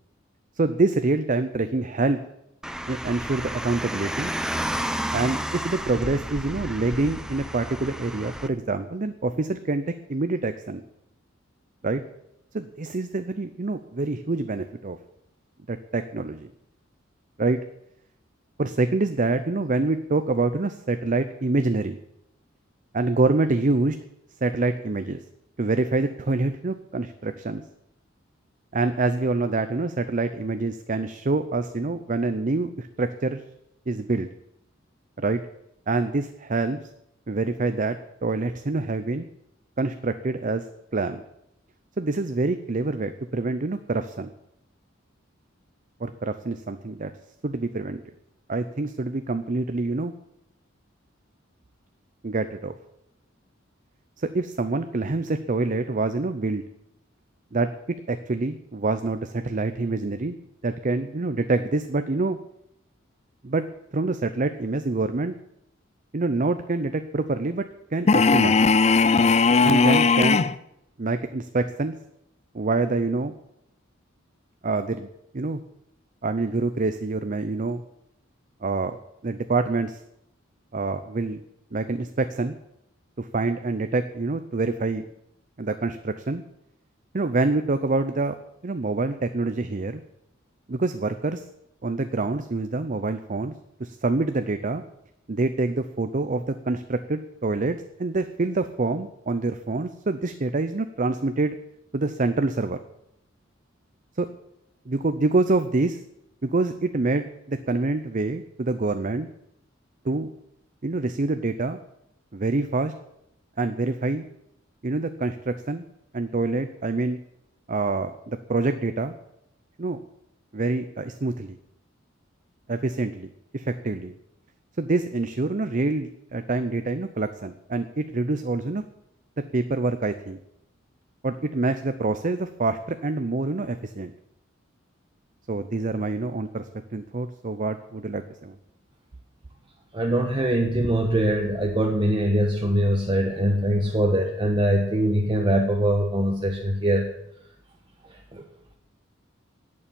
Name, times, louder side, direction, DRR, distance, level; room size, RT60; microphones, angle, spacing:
voice 1, 0.6-2.2 2.9-4.3 5.1-10.8 11.8-12.0 12.5-15.0 15.7-16.5 17.4-17.6 18.6-22.0 22.9-24.0 24.4-25.2 25.6-27.6 28.7-33.4 33.9-34.3 35.2-35.4 35.9-36.8 37.3-38.0 38.2-39.2 39.8-40.6 40.9-41.2 42.0-44.3 46.0-47.1 47.4-48.0 48.5-50.1 52.2-52.7 54.2-56.6 57.5-57.7 58.1-60.4 60.6-62.4 63.4-63.7 63.9-65.3 66.1-67.6 67.9-68.5 69.6-70.4 71.0-71.9 72.5-73.3 74.6-75.1 75.3-75.6 76.2-77.8 78.6-79.0 79.2-80.0 80.7-81.4 81.7-82.5 83.2-85.0 85.6-86.4 87.1-88.3 88.6-90.0 90.7-91.4 91.8-93.5 93.8-94.8 95.3-101.6 101.9-102.8 104.2-104.3 104.9-106.0 106.4-109.3 110.0-110.3 110.8-111.8 112.3-112.9 113.6-114.3 114.8-115.8 116.1-117.2 117.7-119.1 119.8-120.0 120.5-121.6 122.7-124.1 124.8-128.8 129.5-130.4 131.2-134.1 135.5-136.7 136.9-138.6, right 3 dB, 40° right, 9 dB, 0.7 m, -26 dB
Car, 2.6-8.5, right 1 dB, 5° right, 0.7 m, -31 dB
sound 1, 68.1-70.6, left 4 dB, 35° left, 0.5 m, -18 dB
voice 2, 139.9-147.1 148.3-148.4, right 1 dB, 25° right, 0 dB, 1.3 m, -22 dB
11.5 x 8.6 x 8.8 m, 0.80 s
head